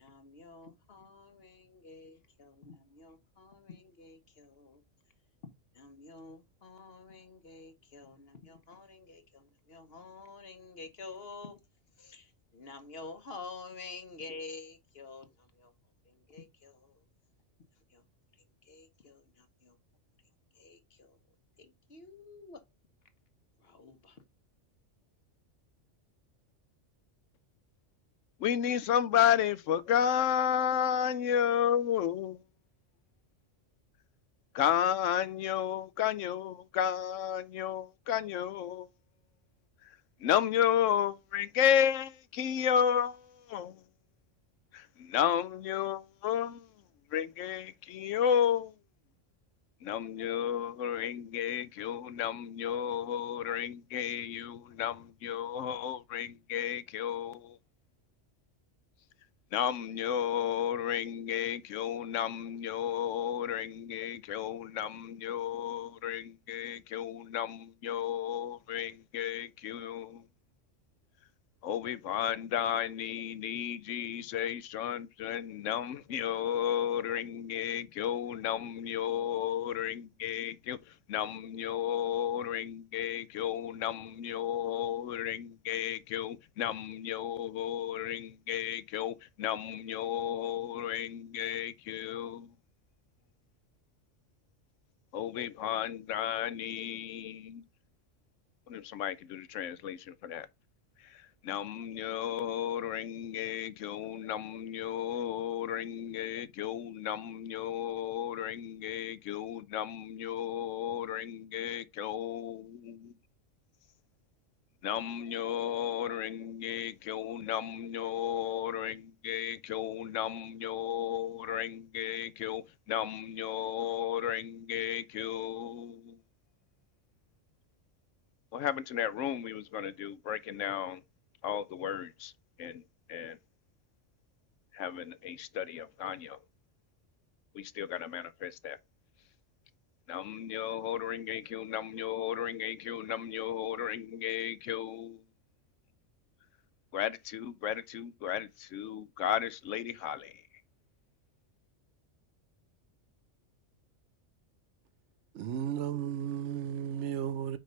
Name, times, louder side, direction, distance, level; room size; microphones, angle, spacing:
voice 1, 0.0-4.8 5.7-11.6 12.0-15.7 16.0-17.0 17.9-18.0 18.6-19.8 20.5-21.2 21.6-22.6 23.6-24.2, left 4 dB, 55° left, 1.2 m, -49 dB
voice 2, 28.4-32.4 34.5-38.9 39.8-39.9 40.2-43.8 44.7-46.7 47.1-48.7 49.8-57.6 59.5-70.2 71.6-92.5 95.1-97.6 98.7-100.5 101.0-113.1 114.8-126.2 128.5-131.0 131.4-132.3 132.6-132.8 133.1-133.4 134.7-136.4 137.5-138.8 140.1-145.2 146.9-150.4, left 10 dB, 80° left, 0.9 m, -33 dB
voice 3, 155.3-157.6, right 9 dB, 75° right, 0.9 m, -34 dB
4.9 x 4.3 x 5.2 m
omnidirectional pair, 1.3 m